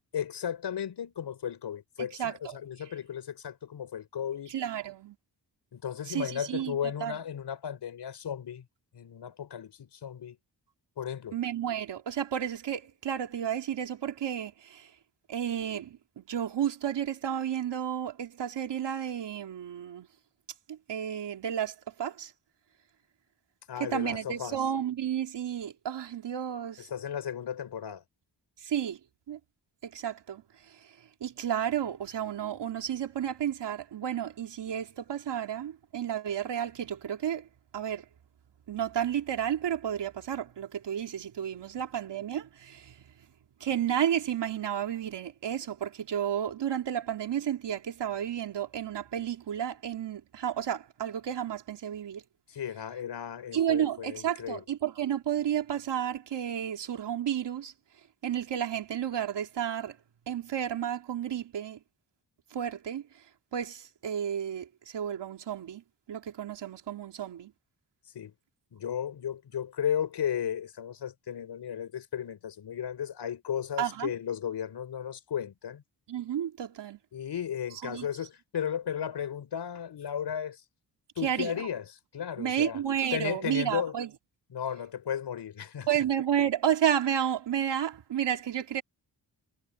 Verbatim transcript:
exactamente como fue el COVID. Fue exa- o Exacto, sea, en esa película es exacto como fue el COVID. claro. Entonces, Sí, sí, imagínate sí, tú en una, total. en una pandemia zombie, en un apocalipsis zombie, por ejemplo. Me muero. O sea, por eso es que, claro, te iba a decir eso porque eh, yo justo ayer estaba viendo esta serie, la de mm, eh, The Last of Us, que Ah, The también Last es de of Us. zombies y, ay, Dios, Estás en la segunda temporada. sí, exacto. Y claro, o sea, uno, uno sí se pone a pensar, bueno, ¿y si esto pasara en la vida real? Que yo creo que, a ver, no tan literal, pero podría pasar. Lo que tú dices, si tuvimos la pandemia, que nadie se imaginaba vivir en eso, porque yo durante la pandemia sentía que estaba viviendo en una película, en, ja- o sea, algo que jamás pensé vivir. Sí, era, era, eh, Y fue, bueno, fue exacto. increíble. ¿Y por qué no podría pasar que surja un virus en el que la gente en lugar de estar enferma con gripe fuerte, pues eh, se vuelva un zombie, lo que conocemos como un zombie? Sí, yo, yo, yo creo que estamos as- teniendo niveles de experimentación muy grandes. Hay cosas Ajá. que los gobiernos no nos cuentan Ujú, total. y en caso de Sí. esos, pero, la- pero la pregunta, Laura, es, ¿Qué ¿tú qué haría? harías? Claro, o Me sea, teni- muero. Mira, teniendo, pues, no, no te puedes morir. pues me muero. O sea, me da, me da, mira, es que yo creo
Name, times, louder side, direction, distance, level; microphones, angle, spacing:
voice 1, 0.1-4.5 5.7-8.6 8.9-10.4 11.0-11.4 23.7-24.6 26.9-28.0 52.5-54.6 68.1-68.3 68.7-75.8 77.1-80.6 81.2-81.9 82.1-82.8 83.1-83.9 84.5-85.9, left 8 dB, 75° left, 5.2 m, -35 dB
voice 2, 2.0-2.6 4.5-5.2 6.1-7.2 11.3-14.9 15.3-20.1 20.7-22.3 23.8-26.9 28.6-29.0 29.3-29.4 29.8-30.4 31.2-37.5 37.7-38.0 38.7-42.9 43.6-52.2 53.5-57.7 58.2-60.0 60.3-61.8 62.5-63.0 63.5-67.5 73.8-74.1 76.1-77.0 77.8-78.1 81.2-81.6 82.4-84.1 85.9-88.8, right 9 dB, 90° right, 2.8 m, -32 dB
wide cardioid pair, 165°, 41 cm